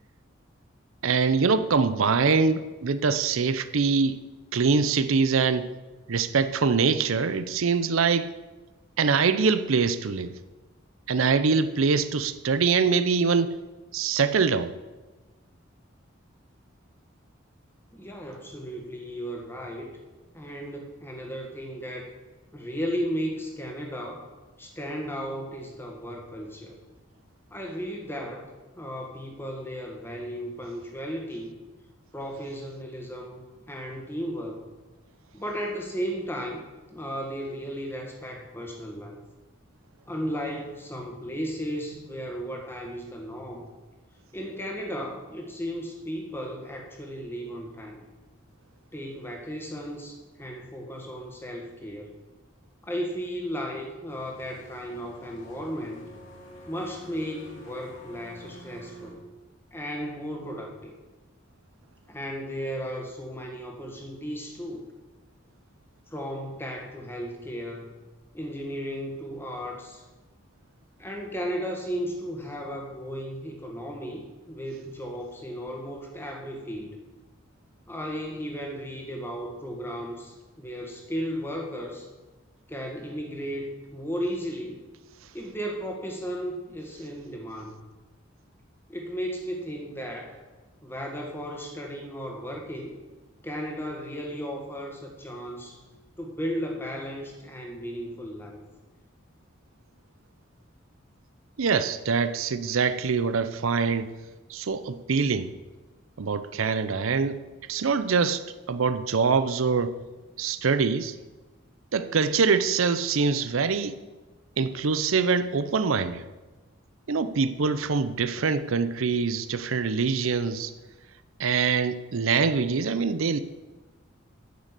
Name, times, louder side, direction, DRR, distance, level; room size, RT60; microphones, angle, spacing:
voice 1, 1.0-4.2 4.5-5.7 6.1-8.3 9.0-10.3 11.1-13.5 13.9-14.7 101.6-104.1 104.5-105.5 106.2-107.4 107.7-110.0 110.4-111.1 111.9-114.0 114.6-116.2 117.1-120.7 121.4-123.4, right 5 dB, 90° right, 12 dB, 0.6 m, -24 dB
voice 2, 17.9-19.9 20.3-22.1 22.5-24.2 24.6-26.8 27.5-28.4 28.8-31.6 32.1-34.6 35.3-36.6 36.9-39.2 40.1-43.7 44.3-48.1 48.9-52.1 52.8-56.1 56.7-59.2 59.7-60.9 62.1-64.8 66.1-68.0 68.3-70.0 71.0-77.0 77.9-82.1 82.7-84.8 85.3-87.8 88.9-90.4 90.8-93.0 93.4-95.8 96.2-98.6, equal, 10° left, 1 dB, 1.6 m, -35 dB
sound 1, 54.1-59.1, left 1 dB, 80° left, 2.6 m, -47 dB
9.5 x 6.6 x 8.2 m, 1.2 s
head